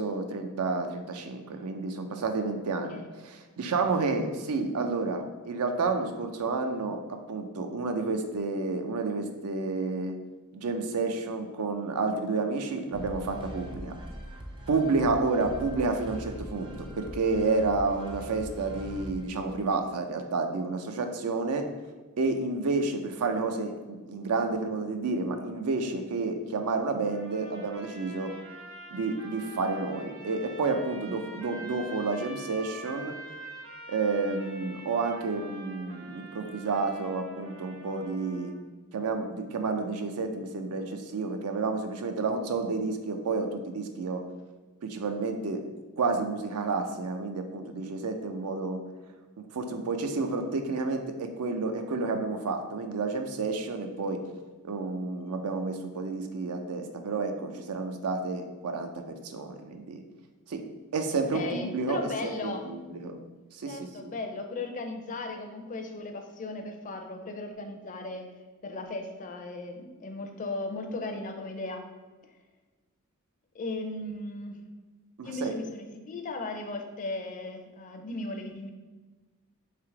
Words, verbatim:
trenta trentacinque, quindi sono passati venti anni. Diciamo che sì, allora, in realtà lo scorso anno, appunto, una di queste, una di queste jam session con altri due amici l'abbiamo fatta pubblica. Pubblica ora, pubblica fino a un certo punto, perché era una festa di, diciamo, privata in realtà, di un'associazione, e invece, per fare le cose in grande per modo di dire, ma invece che chiamare una band abbiamo deciso di, di fare noi. E, e poi appunto dopo, do, dopo la jam session ehm, ho anche um, improvvisato appunto un po' di, chiamiamo, di chiamarlo D J set mi sembra eccessivo, perché avevamo semplicemente la console dei dischi, e poi ho tutti i dischi, io principalmente quasi musica classica, quindi appunto D J set è un modo forse un po' eccessivo, però tecnicamente è quello, è quello che abbiamo fatto, quindi la jam session e poi um, abbiamo messo un po' di dischi a testa, però ecco ci saranno state quaranta persone, quindi sì, è sempre okay, un pubblico, però è bello. Un pubblico. Sì, certo, sì, bello, preorganizzare, comunque ci vuole passione per farlo, preorganizzare per la festa, è, è molto, molto carina come idea. Ehm, io invece mi sono esibita varie volte, uh, dimmi volevi dimmi.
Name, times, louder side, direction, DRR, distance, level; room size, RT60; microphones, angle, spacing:
voice 1, 0.0-10.2 10.5-13.9 14.7-21.7 22.2-28.3 28.9-33.1 33.9-38.5 38.9-44.2 44.8-45.6 46.0-48.8 49.4-54.2 54.6-60.0 60.5-60.6 60.9-63.2 63.5-64.1 75.2-75.5, right 3 dB, 80° right, 5 dB, 0.5 m, -30 dB
sound 1, 12.9-19.3, equal, 20° right, 0.4 m, -42 dB
sound 2, 27.0-38.6, right 2 dB, 65° right, 1.3 m, -46 dB
voice 2, 61.3-62.7 63.7-68.3 68.6-71.8 73.5-74.6 75.2-78.7, left 2 dB, 35° left, 5 dB, 0.4 m, -36 dB
3.4 x 2.8 x 4.6 m, 1.3 s
head